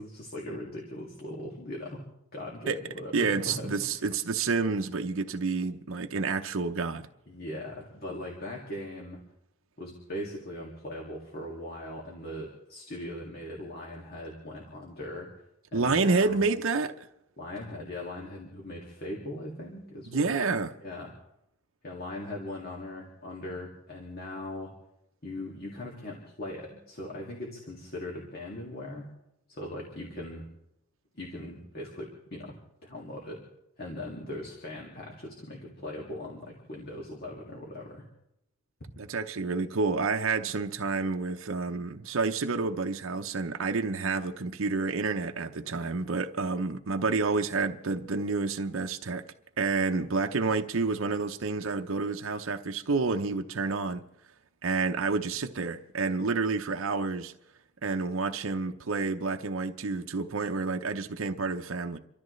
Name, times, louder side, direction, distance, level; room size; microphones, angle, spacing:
voice 1, 0.0-2.0 2.3-4.0 7.3-9.2 9.8-15.3 15.7-16.4 17.4-20.3 20.8-21.2 21.8-24.7 25.2-29.1 29.5-30.5 31.1-33.5 33.8-38.1, left 1 dB, 45° left, 2.2 m, -40 dB
voice 2, 3.1-7.1 15.7-17.1 20.1-20.7 39.0-49.3 49.6-54.0 54.6-57.3 57.8-62.0, right 4 dB, 70° right, 0.7 m, -29 dB
28.0 x 13.0 x 3.2 m
head